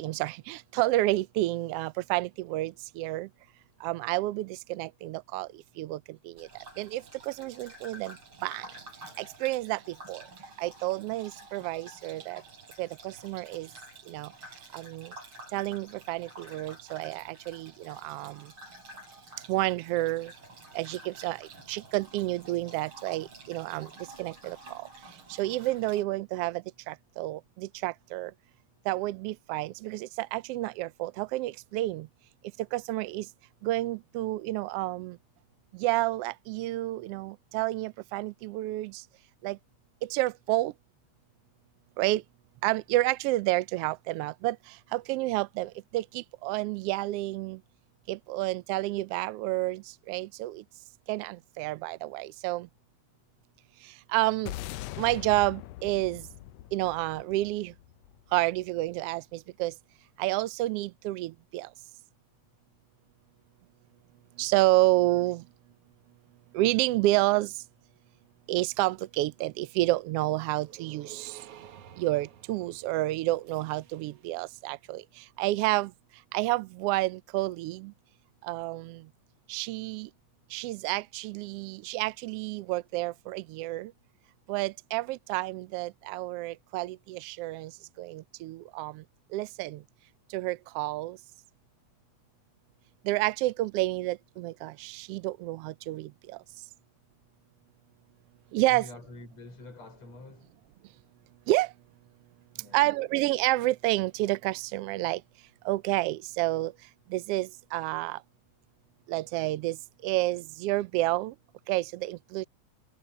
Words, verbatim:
I'm sorry, tolerating uh, profanity words here, um, I will be disconnecting the call if you will continue that. Then if the customers will continue, then bang. I experienced that before. I told my supervisor that okay, the customer is, you know, um, telling profanity words. So I actually, you know, um, warned her, and she keeps uh, she continued doing that. So I, you know, um, disconnected the call. So even though you're going to have a detractor, detractor, that would be fine. It's because it's actually not your fault. How can you explain if the customer is going to, you know, um, yell at you, you know, telling you profanity words, like it's your fault, right? Um, you're actually there to help them out, but how can you help them if they keep on yelling, keep on telling you bad words, right? So it's kind of unfair, by the way. So um, my job is, you know, uh, really hard if you're going to ask me, is because I also need to read bills. So reading bills is complicated if you don't know how to use your tools, or you don't know how to read bills. Actually, i have i have one colleague. um she she's actually she actually worked there for a year, but every time that our quality assurance is going to um listen to her calls, they're actually complaining that, oh my gosh, she don't know how to read bills. You Yes. have to read bills to the customers. Yeah, Yeah. I'm reading everything to the customer, like, okay, so this is uh let's say this is your bill. Okay, so the inclusion.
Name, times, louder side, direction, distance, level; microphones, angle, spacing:
voice 1, 0.0-3.3 3.8-5.5 5.8-6.0 6.2-6.5 6.8-8.1 8.4-8.6 9.2-10.2 10.6-12.4 12.8-13.7 14.1-14.3 14.7-15.1 15.5-18.4 19.5-20.3 20.7-23.9 24.2-24.8 25.4-28.3 28.9-32.1 32.7-33.3 33.6-35.2 35.8-39.0 39.4-39.6 40.0-40.7 42.0-42.2 42.6-44.6 44.9-47.6 48.1-49.8 50.1-50.6 51.1-52.7 54.1-54.5 55.0-56.2 56.7-57.7 58.3-59.2 59.6-59.7 60.2-61.7 64.4-65.4 66.5-67.5 68.5-71.4 72.0-75.0 75.4-75.9 76.3-77.9 78.4-79.0 79.5-80.1 80.5-83.9 84.5-87.7 88.0-89.0 89.3-89.8 90.3-91.2 93.0-96.1 98.5-98.9 101.5-101.7 102.7-105.2 105.6-106.7 107.1-108.2 109.1-109.8 110.0-111.3 111.7-112.5, right 18 dB, 80° right, 1.3 m, -29 dB
Gurgling / Bathtub (filling or washing), 6.4-26.0, right 2 dB, 45° right, 5.9 m, -50 dB
sound 1, 54.5-58.9, left 15 dB, 80° left, 1.6 m, -42 dB
sound 2, 70.4-74.4, right 9 dB, 60° right, 2.0 m, -52 dB
voice 2, 98.7-100.7 102.5-103.0, left 2 dB, 60° left, 7.2 m, -47 dB
omnidirectional pair, 3.4 m